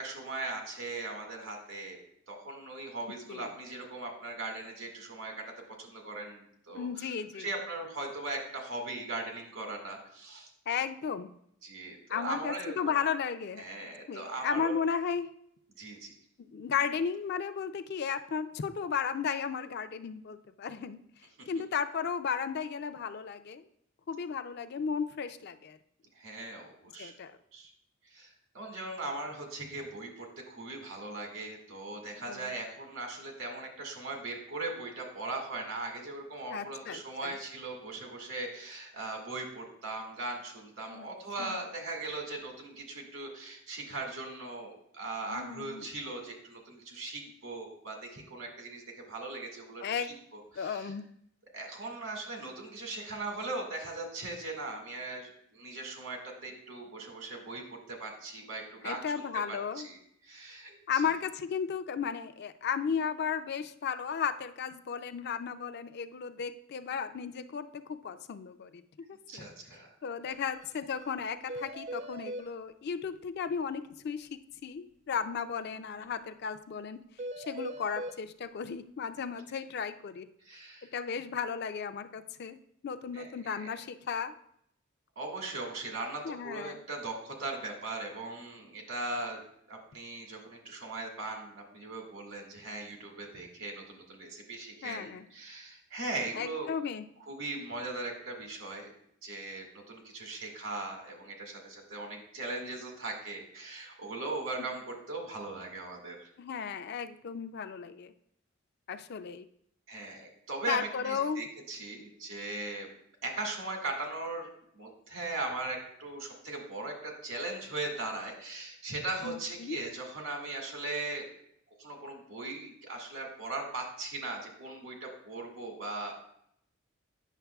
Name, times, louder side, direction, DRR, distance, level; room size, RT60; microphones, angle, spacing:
voice 1, 0.0-2.0 2.3-5.5 5.8-7.1 7.4-10.5 11.6-13.1 13.6-14.8 15.8-16.2 21.4-21.5 26.2-27.3 27.5-27.7 28.0-50.1 50.3-50.9 51.5-59.6 59.8-61.1 69.3-69.9 76.0-76.1 80.4-80.9 83.1-83.7 85.2-96.7 97.3-98.9 99.2-106.3 109.9-112.9 113.2-114.5 114.7-121.2 121.8-126.2, right 2 dB, 80° right, 1 dB, 1.9 m, -39 dB
voice 2, 6.7-7.5 10.7-11.3 12.1-13.6 14.1-15.3 16.4-21.0 21.5-23.6 24.1-25.8 27.0-27.3 32.2-32.5 36.5-37.4 40.9-41.1 41.4-41.6 45.3-45.9 49.8-50.2 50.6-51.0 58.8-59.9 60.9-68.8 69.3-69.5 70.0-77.0 77.4-80.3 80.9-84.4 86.2-86.8 94.8-95.2 96.3-97.1 106.4-108.1 108.9-109.5 110.7-111.4 119.2-119.8, left 6 dB, 55° left, 11 dB, 0.4 m, -34 dB
sound 1, 70.2-70.4 70.6-70.7 71.0-71.1 71.5-72.5 77.2-78.2, right 1 dB, 35° right, 0.3 m, -39 dB
9.0 x 6.4 x 2.3 m, 0.71 s
head